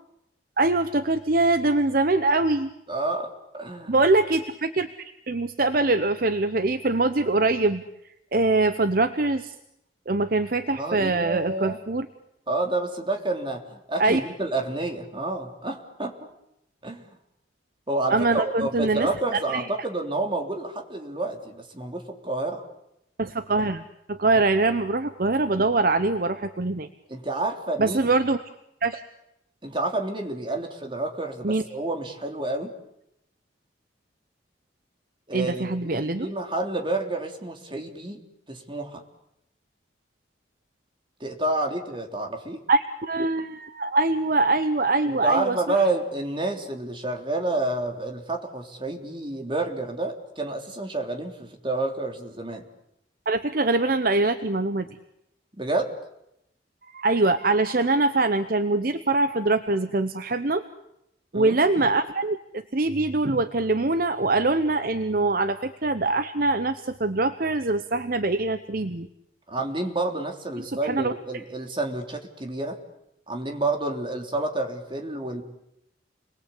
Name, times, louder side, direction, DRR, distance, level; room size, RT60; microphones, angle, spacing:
voice 1, 0.6-2.7 3.9-7.8 8.3-9.5 10.1-12.1 14.0-14.2 18.1-19.6 23.2-23.8 24.1-26.9 27.8-28.4 28.8-29.0 31.4-31.6 35.3-36.3 42.7-45.6 53.3-54.9 56.9-60.6 61.3-62.4 62.7-69.1 70.6-71.1, right 2 dB, 50° right, 11 dB, 0.9 m, -23 dB
voice 2, 2.9-4.0 10.8-11.8 12.5-16.2 16.8-17.1 17.9-22.6 27.1-28.1 29.6-32.7 35.3-39.0 41.2-42.6 45.1-52.6 55.6-55.9 61.3-61.6 69.5-72.8 73.3-75.4, right 2 dB, 25° right, 3 dB, 3.4 m, -29 dB
29.5 x 21.5 x 8.4 m, 0.83 s
head